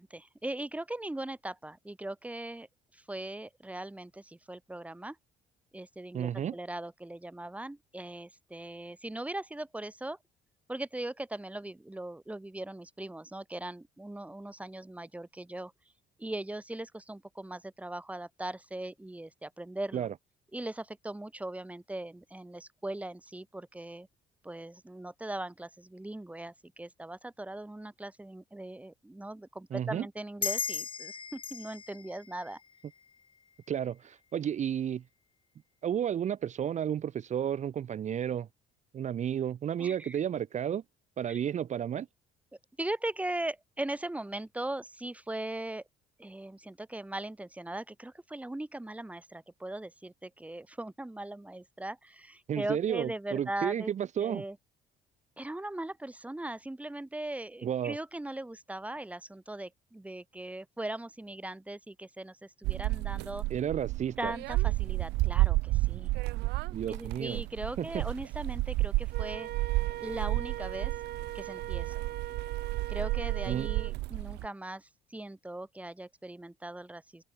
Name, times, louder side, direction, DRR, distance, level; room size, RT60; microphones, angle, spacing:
voice 1, 0.0-2.7 2.9-5.2 5.7-10.2 10.7-15.7 16.2-20.1 20.5-24.1 24.4-32.6 39.8-40.2 41.3-41.4 42.8-45.8 46.2-53.9 54.2-54.6 55.4-63.4 64.2-66.1 66.9-69.5 70.0-70.9 71.3-72.1 72.9-77.2, right 1 dB, 10° right, 3.4 m, -39 dB
voice 2, 6.1-6.5 19.9-20.1 29.7-30.1 33.7-35.0 35.8-38.5 38.9-40.8 41.2-42.1 52.5-54.4 57.6-58.0 63.5-64.3 66.7-67.4 67.8-68.0 73.5-73.7, right 9 dB, 45° right, 1.0 m, -32 dB
sound 1, 30.4-33.5, left 6 dB, 30° left, 1.4 m, -38 dB
sound 2, 62.6-74.5, right 20 dB, 85° right, 0.7 m, -31 dB
Wind instrument woodwind instrument, 69.1-74.0, right 13 dB, 70° right, 5.4 m, -41 dB
open air
cardioid pair, 110°, 17 cm